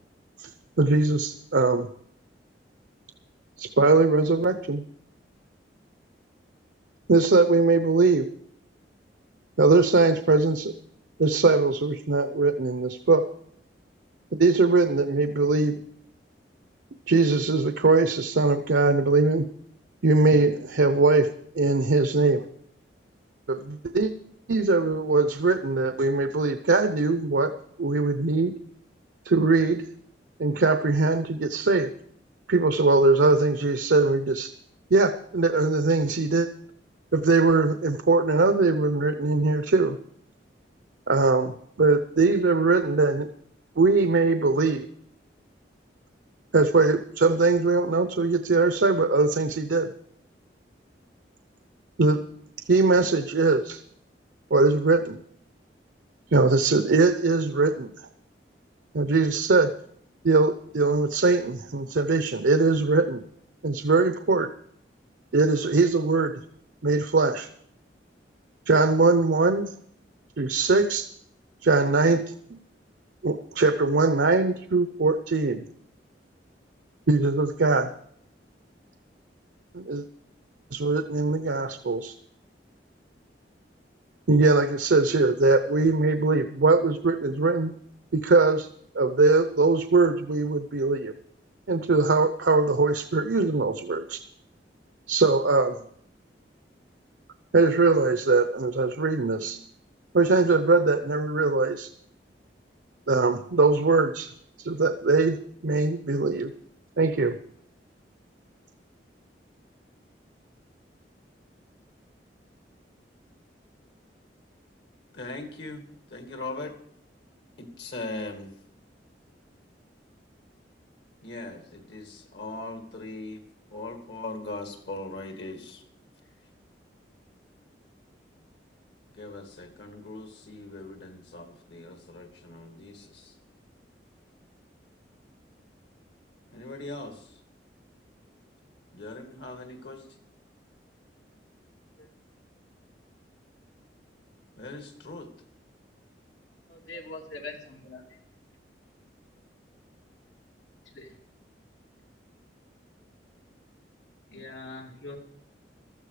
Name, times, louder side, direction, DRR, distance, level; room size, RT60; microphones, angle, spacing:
voice 1, 0.8-1.9 3.6-4.8 7.1-8.3 9.6-10.7 11.2-13.3 14.3-15.8 17.1-19.4 20.0-21.3 21.5-22.4 23.5-24.1 24.5-27.5 27.8-28.5 29.2-29.8 30.4-31.9 32.5-34.5 34.9-36.5 37.1-40.0 41.1-41.5 41.8-43.3 43.8-44.9 46.5-49.9 52.0-52.3 52.7-53.8 54.5-55.2 56.3-57.9 58.9-59.7 60.2-63.2 63.6-64.5 65.3-66.3 66.8-67.5 68.7-69.7 70.4-71.0 71.6-72.2 72.5-72.6 73.2-75.6 77.1-77.9 79.7-80.0 80.7-82.1 84.3-87.7 88.1-88.7 88.9-91.1 91.7-94.2 95.1-95.8 97.5-99.6 100.1-101.9 103.1-104.3 104.6-106.5 107.0-107.4, right 3 dB, 85° right, 9 dB, 0.7 m, -21 dB
voice 2, 115.1-115.8 116.1-116.7 117.6-118.5 121.2-123.4 123.7-125.8 129.1-133.3 136.5-137.4 138.9-140.2 144.6-145.3 148.1-148.2, left 2 dB, 70° left, 5 dB, 2.4 m, -39 dB
voice 3, 146.7-148.0 150.9-151.1 154.3-155.2, left 3 dB, 85° left, 1 dB, 2.8 m, -42 dB
15.0 x 13.0 x 5.0 m, 0.66 s
head